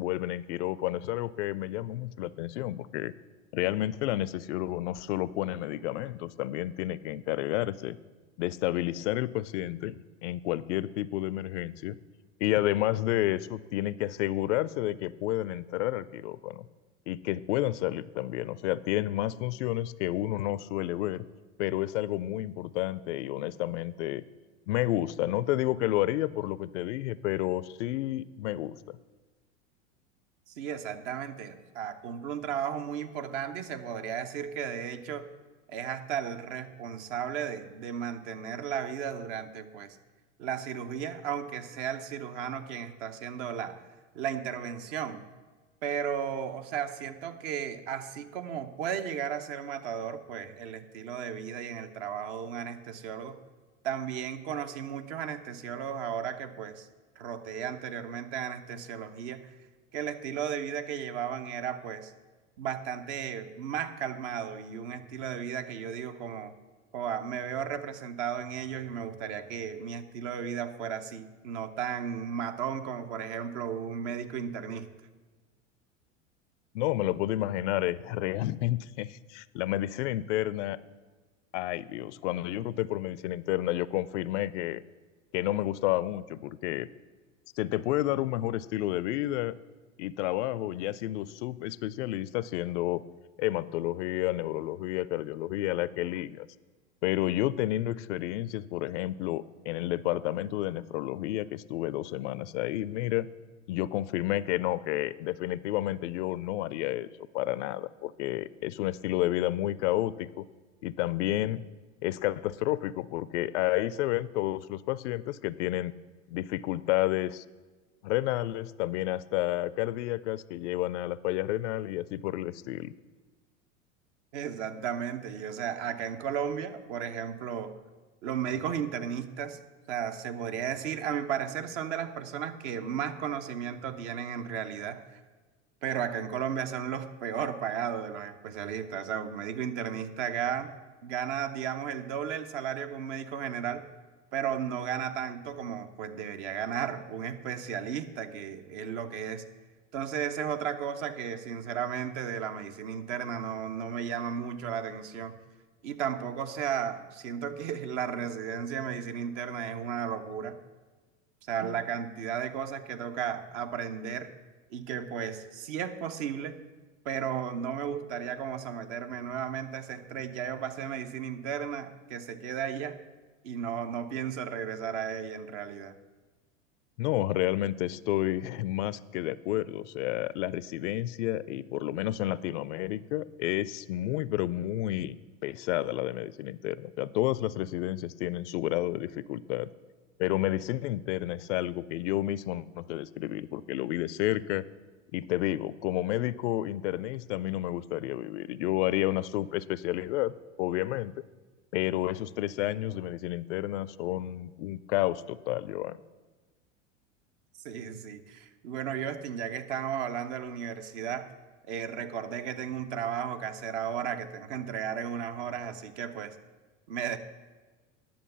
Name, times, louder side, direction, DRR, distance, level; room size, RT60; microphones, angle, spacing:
voice 1, 0.0-3.1 3.5-8.0 8.4-12.0 12.4-16.6 17.1-21.2 21.6-24.2 24.7-29.0 76.7-80.8 81.5-84.8 85.3-86.9 87.6-89.6 90.0-93.0 93.4-96.5 97.0-103.3 103.7-107.1 107.3-110.4 110.8-111.6 112.0-115.9 116.3-117.4 118.0-122.9 177.0-185.2 185.4-189.7 190.2-194.6 195.1-201.1 201.7-206.0, left 15 dB, 60° left, 19 dB, 0.5 m, -30 dB
voice 2, 30.5-35.3 35.7-40.0 40.4-43.8 44.1-45.2 45.8-53.4 53.8-56.9 57.2-59.5 59.9-62.1 62.6-66.5 66.9-74.9 124.3-127.8 128.2-129.6 129.9-135.2 135.8-140.7 141.0-143.9 144.3-149.4 149.9-155.4 155.8-160.6 161.5-164.3 164.7-166.6 167.0-173.0 173.4-176.0 207.6-211.3 211.7-216.4 216.9-217.2, right 8 dB, 60° right, 8 dB, 0.9 m, -34 dB
10.5 x 7.0 x 6.8 m, 1.3 s
hypercardioid pair, 95°, 40 cm